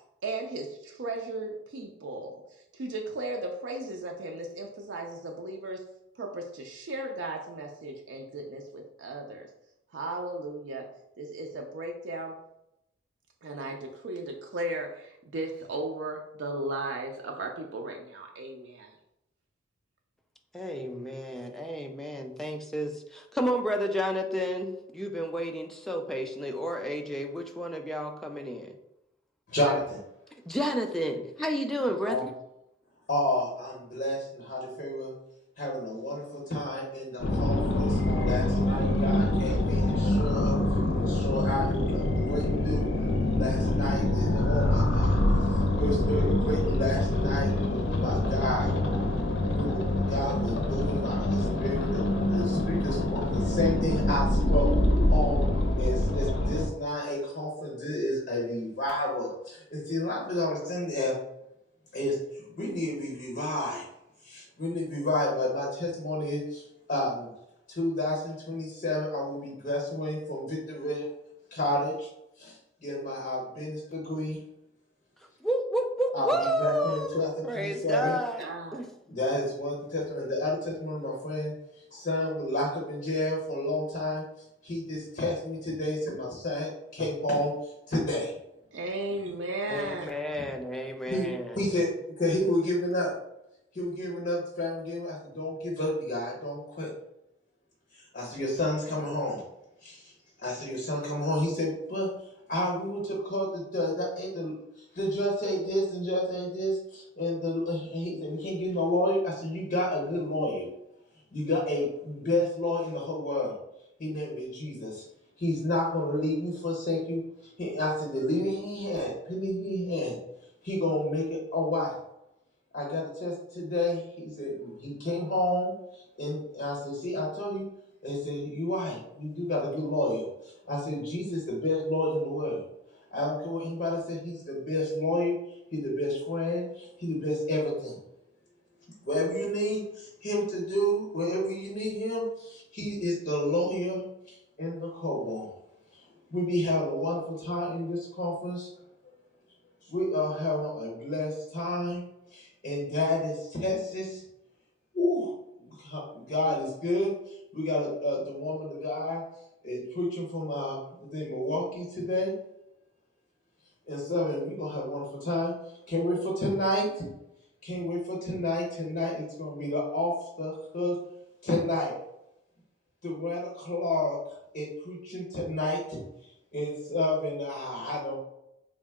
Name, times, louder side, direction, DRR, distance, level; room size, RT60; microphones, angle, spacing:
voice 1, 0.2-5.8 6.2-9.5 9.9-10.9 11.2-12.3 13.4-19.0 78.0-78.8 88.7-90.1, right 2 dB, 85° right, 2 dB, 0.4 m, -36 dB
voice 2, 20.5-28.8 30.5-32.3 75.4-78.9 89.7-91.6, equal, ahead, 3 dB, 0.3 m, -31 dB
voice 3, 29.5-30.0 32.1-32.2 33.1-35.1 35.6-42.8 43.3-45.2 45.5-47.5 48.0-48.7 49.5-54.7 55.1-55.5 55.8-61.2 61.9-63.9 64.2-67.3 67.7-71.1 71.5-72.1 72.4-74.4 76.1-76.3 76.6-78.2 79.1-81.5 81.9-84.2 84.6-88.3 90.3-90.4 91.1-93.1 93.7-96.9 98.1-99.4 99.8-100.1 100.4-102.1 102.5-110.7 111.3-113.5 114.0-115.0 115.4-120.2 120.6-122.0 122.7-127.7 128.0-132.6 133.1-135.4 135.7-138.0 139.0-145.5 146.0-146.1 146.3-148.7 149.9-152.0 152.3-154.2 154.9-155.3 155.6-159.2 159.6-160.8 161.1-162.3 163.9-165.5 165.9-167.1 167.6-171.0 171.4-171.9 173.0-174.2 174.5-176.0 176.5-178.2, left 1 dB, 50° left, -2 dB, 0.9 m, -30 dB
sound 1, 37.2-56.7, left 1 dB, 90° left, 0.5 m, -26 dB
3.7 x 2.1 x 3.5 m, 0.82 s
head